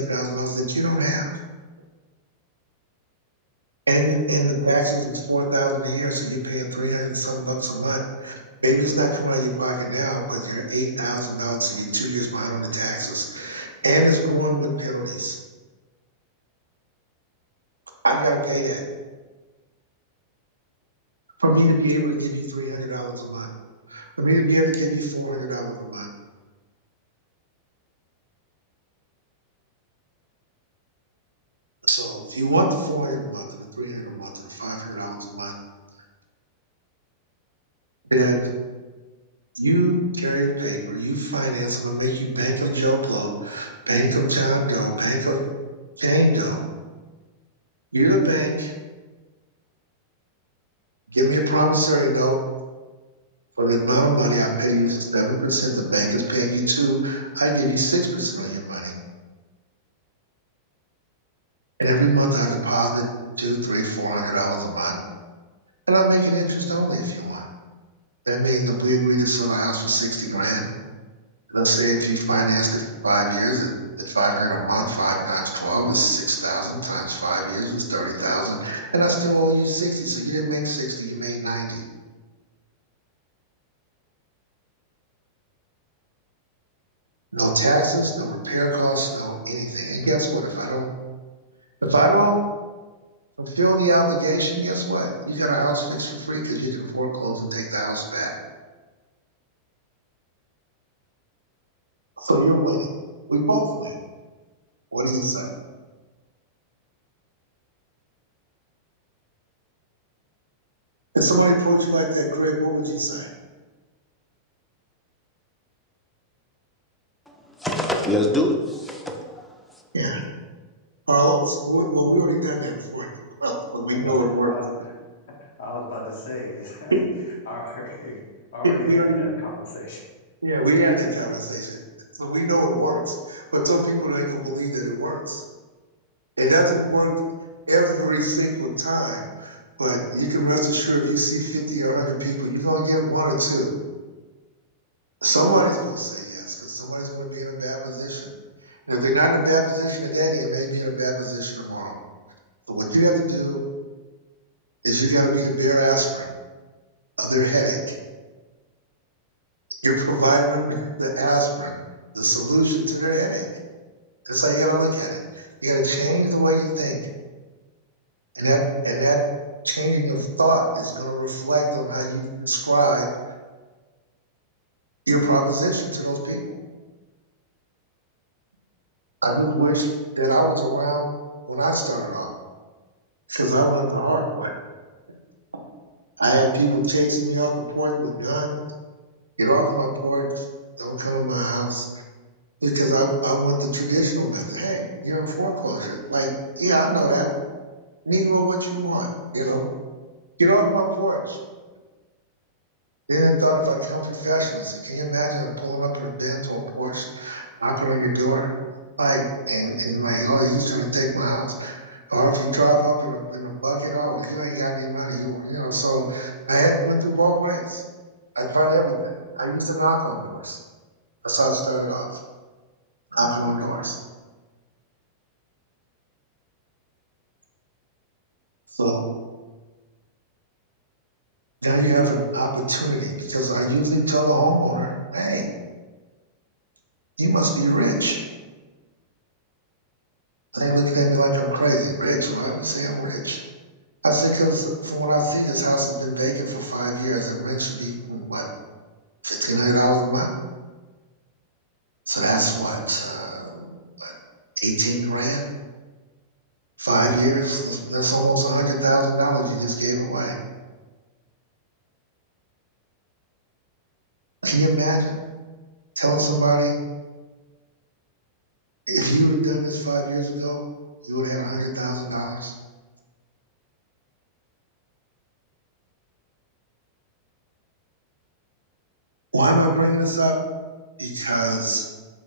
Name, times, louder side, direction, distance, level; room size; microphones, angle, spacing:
voice 1, 0.0-1.3 3.9-15.4 18.0-18.8 21.4-23.5 23.9-26.1 31.9-35.5 38.1-38.5 39.6-45.4 46.0-46.6 47.9-48.7 51.1-52.4 53.6-58.9 61.8-63.1 63.4-65.0 65.9-67.5 68.3-70.7 71.5-73.7 74.0-81.8 87.3-90.9 91.8-92.4 93.4-98.3 102.2-102.9 103.3-103.9 104.9-105.5 111.1-113.3 119.9-120.2 121.1-123.1 123.4-124.5 128.8-129.3 130.4-131.8 132.2-135.4 136.4-137.1 137.7-143.7 145.2-148.3 148.9-152.0 152.7-153.6 154.8-156.3 157.2-158.0 159.8-161.8 162.1-163.5 164.3-167.0 168.3-169.2 169.6-173.1 175.1-176.4 179.2-179.9 180.2-181.1 181.5-182.3 183.3-184.5 186.2-188.6 189.4-190.4 190.8-191.9 192.6-197.3 198.1-199.1 199.3-199.7 200.4-201.4 203.1-208.5 209.0-217.8 218.4-220.6 221.2-222.2 223.1-224.0 228.7-229.0 231.6-235.5 237.2-238.2 240.5-243.4 244.0-248.5 249.2-250.3 252.1-254.1 254.6-255.4 256.8-260.4 264.4-265.2 266.0-266.8 268.9-270.6 271.0-272.5 279.3-280.4 281.0-281.9, right 1 dB, 80° right, 0.3 m, -22 dB
voice 2, 117.3-119.5, left 1 dB, 5° left, 0.4 m, -24 dB
voice 3, 123.9-124.9 125.4-126.9 127.4-128.2 128.5-130.0, left 2 dB, 60° left, 0.7 m, -34 dB
3.0 x 2.7 x 2.4 m
figure-of-eight pair, 90°, 0 cm